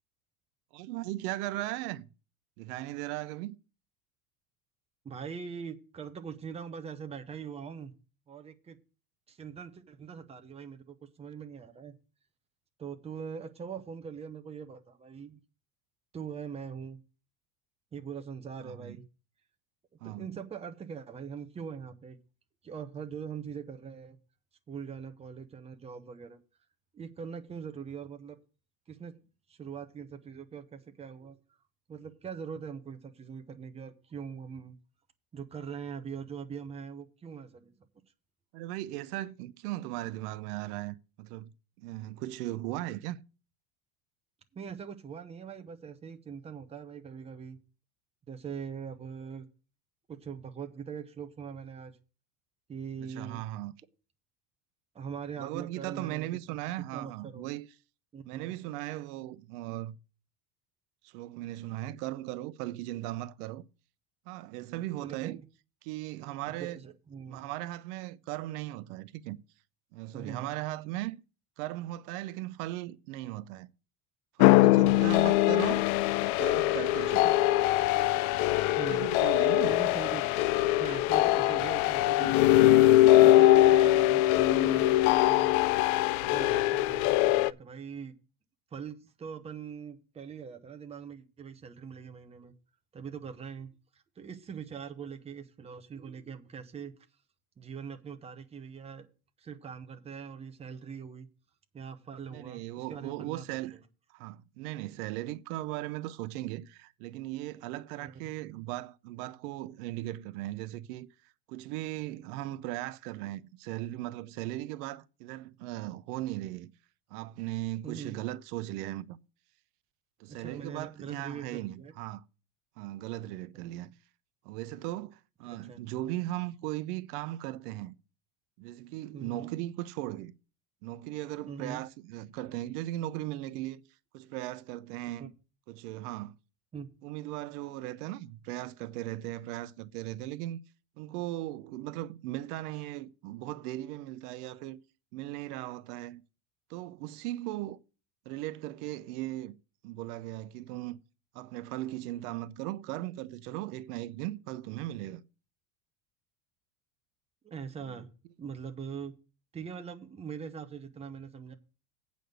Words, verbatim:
और भाई क्या कर रहा है? दिखाई नहीं दे रहा है कभी। भाई कर तो कुछ नहीं रहा हूँ, बस ऐसे बैठा ही हुआ हूँ। और एक चिंतन चिंता सता रही है भाई, मेरे को कुछ समझ में नहीं आ रहा है। तो तू अच्छा हुआ फोन कर लिया, मेरे को ये बता भाई। तू है, मैं हूँ, ये पूरा संसार है हाँ भाई। भाई। तो हाँ इन सब का अर्थ क्या है भाई? हम क्यों हैं यहाँ पे? कि- और हर जो हम चीजें कर रहे हैं, स्कूल जाना, कॉलेज जाना, जॉब वगैरह, ये करना क्यों जरूरी है? और मतलब किसने शुरुआत की इन सब चीजों की, और कैसे क्या हुआ? मतलब क्या जरूरत है हमको इन सब चीजों की करने की, और क्यों हम जो कर रहे हैं अभी, और जो अभी हम हैं, वो क्यों है सर ये सब कुछ? अरे भाई, ऐसा क्यों तुम्हारे दिमाग में आ रहा है? मतलब अ, कुछ हुआ है क्या? नहीं, ऐसा कुछ हुआ नहीं है भाई, बस ऐसे ही चिंतन होता है भाई कभी कभी। जैसे अब कुछ भगवत गीता का एक श्लोक सुना मैंने आज अच्छा, हाँ कि हाँ। हमारे हाथ भगवत में गीता तो कर्म है मैंने भी कि सुना है, कितना हाँ मत हाँ करो। वही। मैंने भी हम्म। सुना है वो। और श्लोक मैंने सुना है, कर्म करो फल की चिंता मत करो। हाँ, ऐसा भी होता है लेकिन कि हमारे जैसे हम्म, हमारे हाथ में कर्म नहीं होता है, ठीक है। सॉरी, हम्म, हमारे हाथ में कर्म होता है लेकिन फल नहीं होता है। फल की चिंता मत करो, कर्म करते चलो। हम्म, तो यही है। बिल्कुल सही बात है। तो इसी इसी ये इसी के लिए भाई मैं ये अपने दोस्तों से बात कर रहा था भाई। फल तो अपन पहले ही आ जाता है ना दिमाग में कि भाई सैलरी मिलेगी महीने में, तभी तो कर रहे हैं। तो इस विचार को लेके, इस फिलॉसफी को लेके हम कैसे जीवन में अपने उतारे कि भैया सिर्फ काम करते हैं और ये सैलरी हुई या फल नहीं हुआ, नहीं, वो इसके बारे में वो अपन वो ना सेल सोचें। हाँ। नहीं नहीं, सैलरी का बारे में तो सोचेंगे, लेकिन ये अलग तरह के हम्म, बात बात को इंडिकेट कर रहे हैं। जैसे कि कुछ भी हम प्रयास कर रहे हैं, सैलरी मतलब सैलरी के बाद इधर अ, हो नहीं रही है। आपने कुछ जी। गलत सोच लिया है मतलब। तो अच्छा, सैलरी के मैंने बाद गलत यहाँ रिलेट है ही कर नहीं। दिया है। हाँ हाँ, गलत रिलेट कर लिया है। वैसे तो अ, अच्छा। जो भी हम कोई भी काम करते हैं, जैसे कि हम्म, नौकरी को छोड़ के, नौकरी अगर हम्म, प्रयास अ, करते हैं, जैसे कि नौकरी मिलने के लिए कुछ प्रयास करते हैं, हम्म, कुछ, हाँ, हम्म, उम्मीदवार जो रहते हैं ना, प्रयास करते रहते हैं, प्रयास करते रहते हैं, लेकिन उनको मतलब मिलता नहीं है, बहुत देरी में मिलता है या फिर मिल नहीं रहा होता है। तो उसी को रिलेट करके ये बोला गया है कि तुम अपने फल की चिंता मत करो, कर्म करते चलो, एक ना एक दिन फल तुम्हें मिलेगा। ऐसा, मतलब ठीक है, मतलब मेरे हिसाब से जितना मैंने समझा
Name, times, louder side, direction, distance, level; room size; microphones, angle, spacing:
voice 1, 0.7-2.1 2.6-3.6 18.6-19.0 20.0-20.3 38.5-41.5 41.8-43.2 53.0-53.7 55.4-57.7 58.3-60.0 61.0-63.6 64.3-65.4 65.8-66.8 67.3-69.4 69.9-71.2 71.6-73.7 74.3-75.9 76.4-77.4 78.8-79.8 102.3-103.8 104.1-116.7 117.1-119.2 120.2-122.2 122.8-123.9 124.4-127.9 128.6-130.3 130.8-133.8 134.1-135.3 135.7-136.4 137.0-140.6 141.0-144.8 145.1-146.2 146.7-147.8 148.3-149.6 149.8-151.0 151.3-155.2 157.9-158.0, right 16 dB, 75° right, 0.8 m, -38 dB
voice 2, 5.0-7.9 8.3-8.8 9.3-11.9 12.8-15.4 16.1-17.0 17.9-19.0 20.0-22.2 22.6-24.2 24.7-26.4 26.9-28.4 28.9-29.1 29.5-31.4 31.9-34.8 35.3-37.8 44.5-47.6 48.3-49.5 50.1-52.0 52.7-53.4 54.9-57.5 58.1-58.5 64.7-65.5 66.5-67.4 70.1-70.5 74.8-75.1 78.8-79.1 79.6-80.2 80.8-82.7 83.2-85.5 86.2-88.1 88.7-92.5 92.9-93.7 94.2-96.9 97.6-99.1 99.4-101.3 101.7-103.8 108.0-108.2 117.8-118.2 120.3-121.9 123.5-123.7 125.5-125.8 129.1-129.5 131.5-131.8 135.2-135.3 136.7-136.9 157.4-158.1 158.4-159.1 159.5-161.5, right 7 dB, 15° right, 0.7 m, -42 dB
sound 1, 74.4-87.5, left 15 dB, 70° left, 0.5 m, -22 dB
8.5 x 5.3 x 7.8 m
cardioid pair, 170°, 45 cm